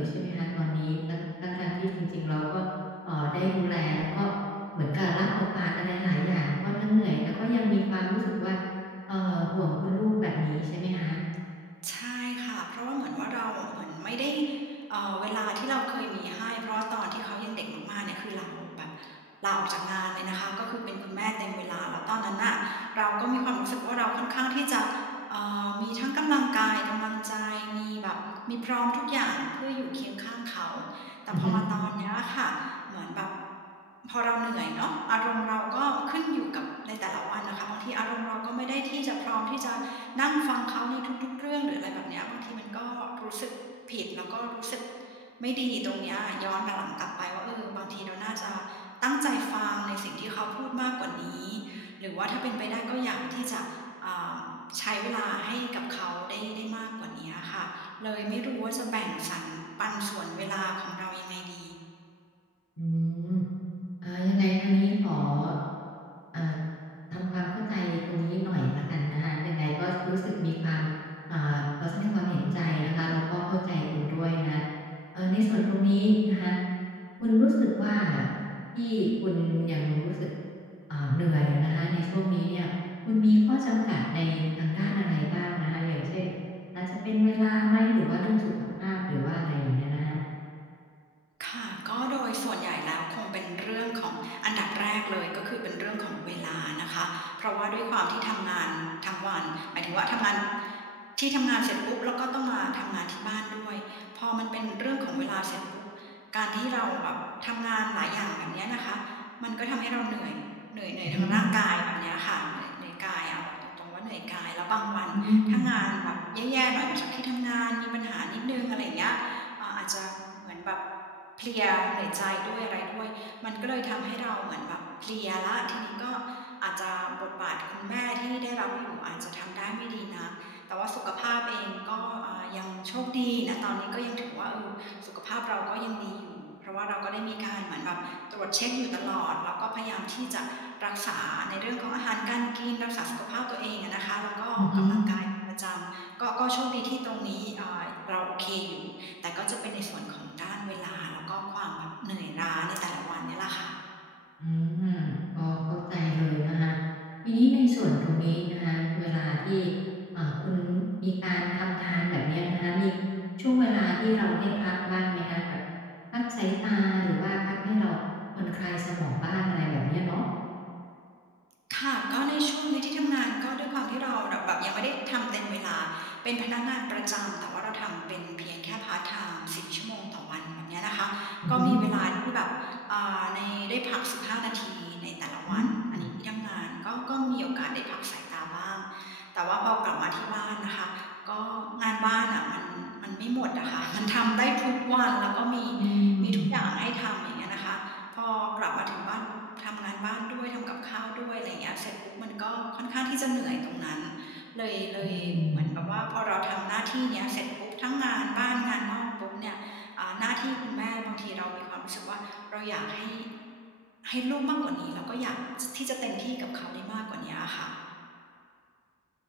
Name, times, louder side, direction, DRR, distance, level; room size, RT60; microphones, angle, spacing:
voice 1, 0.0-2.6 3.0-4.3 4.7-8.6 9.1-11.2 31.3-31.6 62.8-63.4 64.0-65.6 66.3-66.6 67.1-70.9 71.3-74.6 75.1-76.5 77.2-78.3 78.7-80.1 80.9-82.7 83.0-86.3 86.7-88.4 88.8-90.2 111.0-111.4 115.1-115.7 144.5-145.0 154.4-156.7 157.2-159.7 160.1-162.9 163.4-165.5 166.1-168.0 168.3-170.2 181.4-181.7 185.5-186.1 195.8-196.5 205.0-205.7, equal, 70° left, -9 dB, 0.9 m, -27 dB
voice 2, 11.8-28.2 28.5-33.3 34.0-43.5 43.9-44.8 45.1-61.8 91.4-100.8 101.2-110.4 110.7-120.8 121.4-145.2 145.6-153.8 171.7-213.3 214.0-215.4 215.7-217.7, right 3 dB, 50° right, 2 dB, 0.5 m, -32 dB
7.7 x 2.7 x 2.4 m, 2.3 s
head